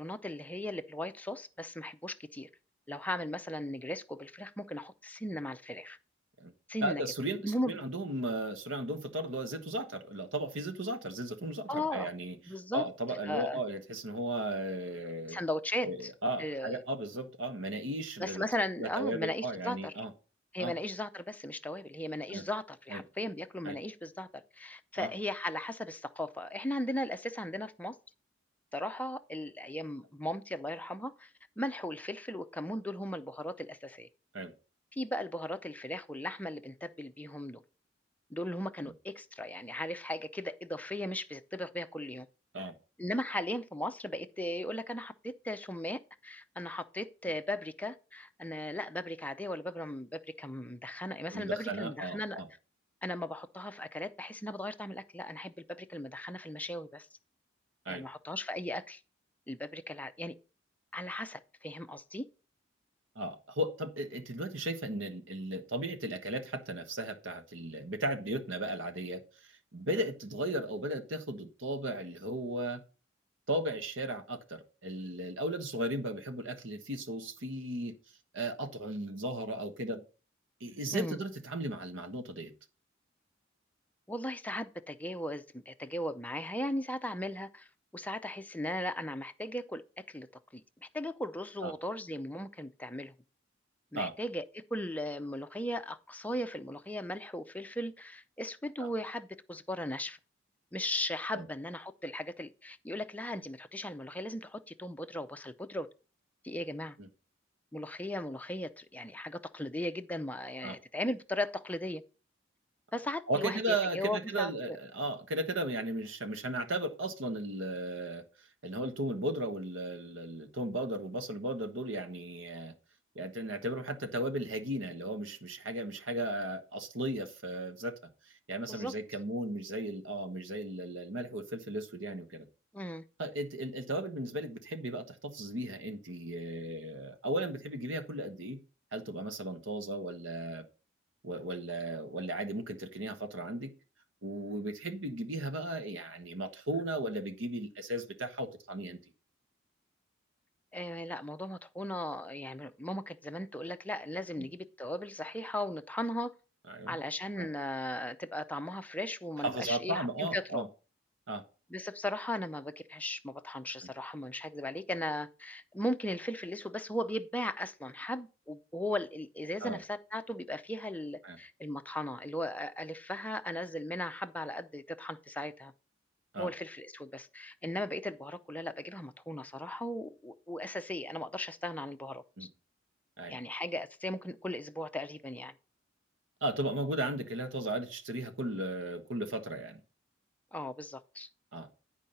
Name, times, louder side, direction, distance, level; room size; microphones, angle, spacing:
voice 1, 0.0-2.5 2.9-6.0 6.7-7.0 7.4-7.8 11.7-12.1 12.5-12.8 13.2-13.6 15.3-16.1 16.4-16.8 18.2-19.9 20.5-28.0 28.7-31.3 31.6-34.1 34.9-37.6 38.3-42.3 43.0-52.4 53.0-57.1 57.9-59.0 59.5-60.3 60.9-62.2 80.9-81.2 84.1-87.7 87.9-89.8 90.1-90.3 90.5-90.6 90.9-93.1 93.9-100.2 100.7-105.9 106.4-107.0 107.7-112.0 112.9-114.5 128.7-128.9 132.7-133.0 150.7-156.3 156.9-160.6 161.7-175.7 176.4-182.5 183.3-185.5 190.5-191.3, left 1 dB, 10° left, 0.6 m, -37 dB
voice 2, 6.8-12.4 12.7-15.4 15.8-18.4 18.8-20.1 20.6-20.7 22.3-22.5 22.9-23.0 23.6-23.8 25.0-25.1 34.3-34.5 38.8-38.9 42.5-42.8 51.3-52.5 57.8-58.0 63.1-72.8 73.5-78.0 78.3-80.0 80.6-82.5 91.6-91.7 93.9-94.1 98.8-98.9 101.3-101.5 107.0-107.1 110.6-110.8 113.3-122.7 123.1-128.0 128.5-132.4 133.2-138.6 138.9-140.6 141.2-143.7 144.2-149.0 154.4-154.5 156.7-157.0 157.4-157.5 159.4-160.7 161.3-161.4 163.8-163.9 169.6-169.8 171.2-171.4 176.3-176.5 182.4-182.5 183.2-183.4 186.4-189.8 191.5-191.7, right 1 dB, 80° right, 1.3 m, -36 dB
10.5 x 4.7 x 5.5 m
head